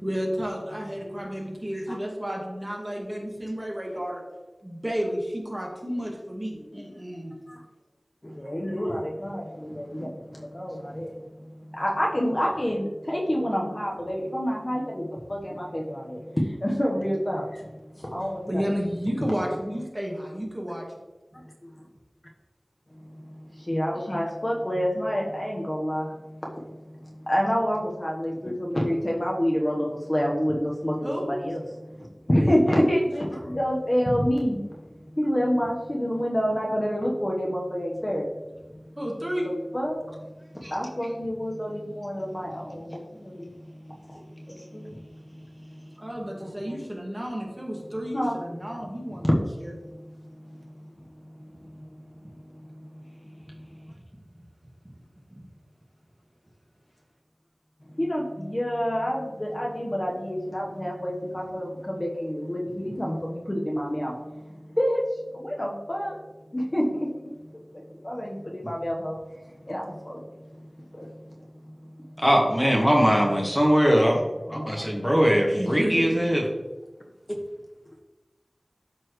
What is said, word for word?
Real talk, I had a crybaby kid too. That's why I do not like babysitting Ray Ray daughter. Baby, she cried too much for me. Mm-mm. Yeah, you do how they cry. You have to go like that. I, I can I can take it when I'm hot, but if I'm not hot, you gotta get the fuck out my face about it. That's a real talk. Oh, but yeah, you can watch it. You stay hot. You can watch it. Shit, I was high as fuck last night. I ain't gonna lie. I know I was high last night. So I'm here to take my weed and roll up a slab of wood and go smoke with somebody else. Don't tell me. He left my shit in the window and I go there and look for it. That motherfucker ain't there. Who, three? What the fuck? I supposed to get one on this morning of my own. I was about to say, you should have known. If it was three, you huh? should have known. He wanted to share. You know, yeah, I, I did what I did. Shit, I was halfway through. I told him to come back and let me hit. He told me so he put it in my mouth. Bitch, what the fuck? I made you put it in my mouth, huh? And I was fucking. Oh man, my mind went somewhere else. I'm about to say, bro, it's freaky as hell.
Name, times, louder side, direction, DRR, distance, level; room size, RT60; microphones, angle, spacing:
voice 1, 0.0-4.2 4.6-7.3 18.5-20.9 31.0-31.3 39.0-39.5 46.0-49.3 49.6-49.7 55.3-55.5 75.5-76.3, equal, 20° right, -2 dB, 2.0 m, -31 dB
voice 2, 8.2-11.2 11.6-18.6 21.8-21.9 23.1-26.7 27.0-34.6 35.1-38.3 39.7-40.1 40.5-43.5 43.8-45.0 45.8-45.9 46.4-46.5 46.8-46.9 48.1-48.4 49.2-49.3 50.5-50.9 51.7-52.0 52.6-52.9 53.2-53.9 58.0-64.2 64.4-65.0 65.3-66.2 66.5-67.1 67.5-67.6 68.0-69.2 69.6-70.6 70.9-71.1 74.4-75.1, equal, 30° left, -2 dB, 1.2 m, -28 dB
voice 3, 72.2-74.2 74.5-76.4, equal, 5° left, -1 dB, 1.5 m, -21 dB
12.5 x 4.4 x 3.2 m, 1.1 s
wide cardioid pair, 60°, 0 cm